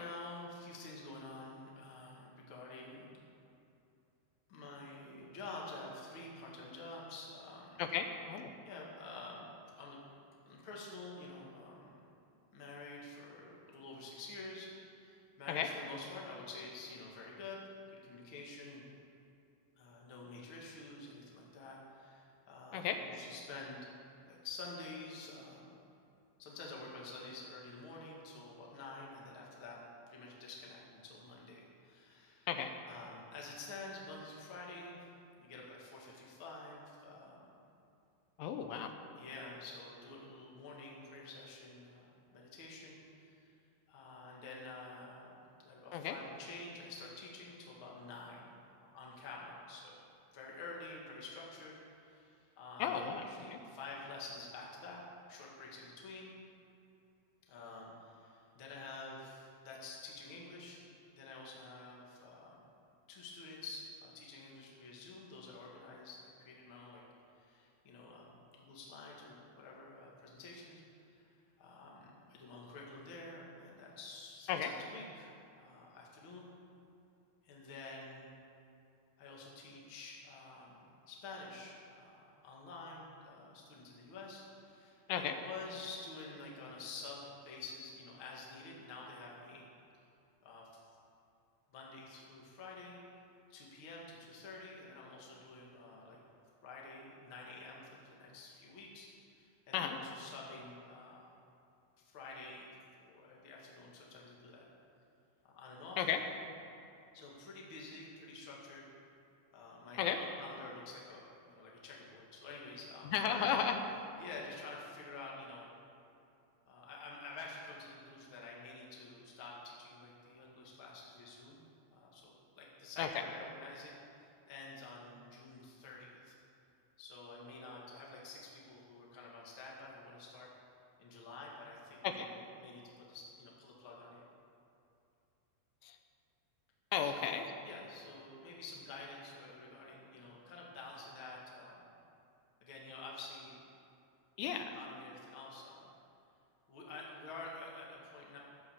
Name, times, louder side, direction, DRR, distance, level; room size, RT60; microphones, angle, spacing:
voice 1, 0.0-3.1 4.5-7.8 8.6-10.0 10.4-11.9 12.5-17.6 17.9-18.8 19.8-23.9 24.3-25.7 26.4-29.8 30.1-32.5 32.8-35.1 35.4-37.5 39.2-43.5 43.9-45.4 45.6-50.0 50.3-55.0 55.3-56.3 57.5-60.8 61.1-62.6 63.1-67.0 67.3-71.3 71.6-76.6 77.4-78.3 79.2-89.7 90.4-90.8 91.7-93.0 93.5-96.2 96.6-101.3 102.0-102.7 103.0-104.7 105.4-106.0 107.1-108.9 109.5-113.5 114.2-115.7 116.7-121.6 121.9-126.3 127.0-130.5 131.0-132.3 132.6-134.2 137.0-137.4 137.6-141.9 142.6-143.6 144.4-145.9 146.7-148.4, left 3 dB, 50° left, -3 dB, 1.6 m, -49 dB
voice 2, 7.8-8.5 15.5-15.7 22.7-23.0 32.5-32.7 38.4-38.9 45.9-46.2 52.8-53.3 53.5-53.6 74.5-74.7 85.1-85.3 99.7-100.0 106.0-106.2 110.0-110.2 113.0-113.8 123.0-123.2 132.0-132.3 135.8-136.0 136.9-137.5 144.4-144.7, left 9 dB, 85° left, 6 dB, 3.2 m, -34 dB
12.0 x 8.6 x 7.3 m, 2.6 s
omnidirectional pair, 5.5 m